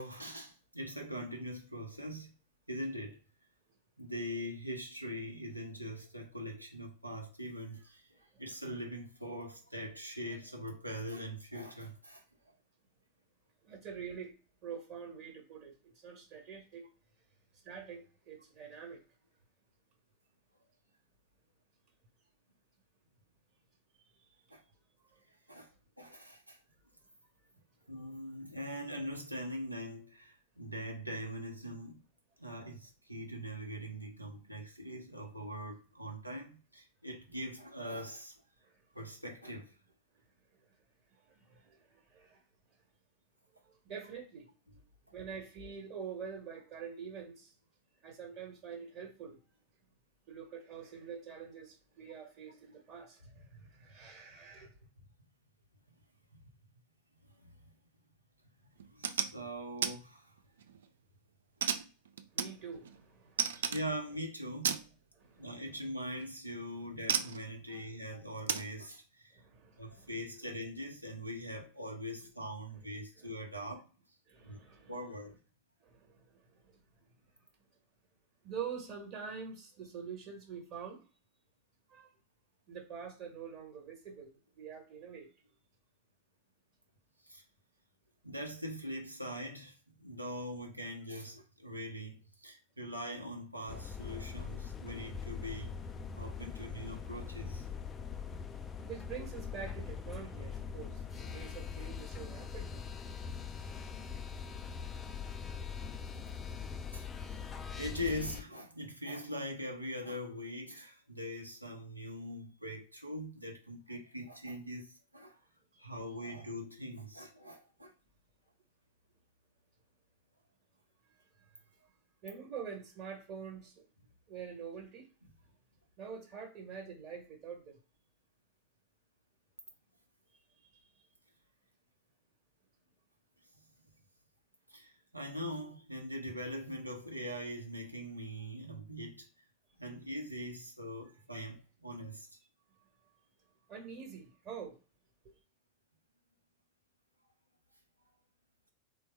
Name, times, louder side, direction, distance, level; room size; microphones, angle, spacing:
voice 1, 0.0-2.3 2.7-3.2 4.0-12.2 24.5-24.6 25.5-25.7 26.0-26.6 27.9-32.0 32.4-38.4 38.9-39.7 53.5-53.6 56.3-56.4 57.3-57.7 58.9-60.3 63.7-64.8 65.4-69.4 69.8-73.8 74.4-74.6 74.9-75.3 87.2-87.4 88.2-95.7 96.2-97.6 101.2-101.3 106.2-106.3 106.9-107.0 107.7-115.4 115.8-117.9 134.7-139.3 139.8-142.4, equal, 85° right, 0.8 m, -42 dB
voice 2, 13.6-14.3 14.6-16.9 17.6-19.0 24.2-24.3 25.0-25.2 38.6-38.7 41.1-42.4 43.5-44.5 45.1-47.5 48.0-49.4 50.3-54.8 62.3-63.7 65.1-65.6 67.7-67.9 69.3-70.2 72.7-72.9 73.2-73.3 73.6-73.7 74.3-75.0 75.8-77.1 77.6-77.7 78.4-81.0 81.9-82.1 82.7-85.3 94.4-94.5 98.8-102.8 106.5-106.6 115.7-115.8 116.2-116.3 121.4-121.5 122.2-123.8 124.3-125.1 126.0-127.8 130.6-130.8 142.8-142.9 143.7-144.8 145.2-145.4, right 6 dB, 40° right, 1.3 m, -46 dB
sound 1, 58.8-59.3 59.8-60.0 60.4-60.9 61.6-63.0 63.4-63.9 64.6-64.9 66.2-66.3 67.1-67.4 68.5-68.7, right 7 dB, 60° right, 0.3 m, -33 dB
sound 2, 93.7-108.4, left 6 dB, 20° left, 0.3 m, -42 dB
3.3 x 2.3 x 3.4 m
figure-of-eight pair, 90°, 0 cm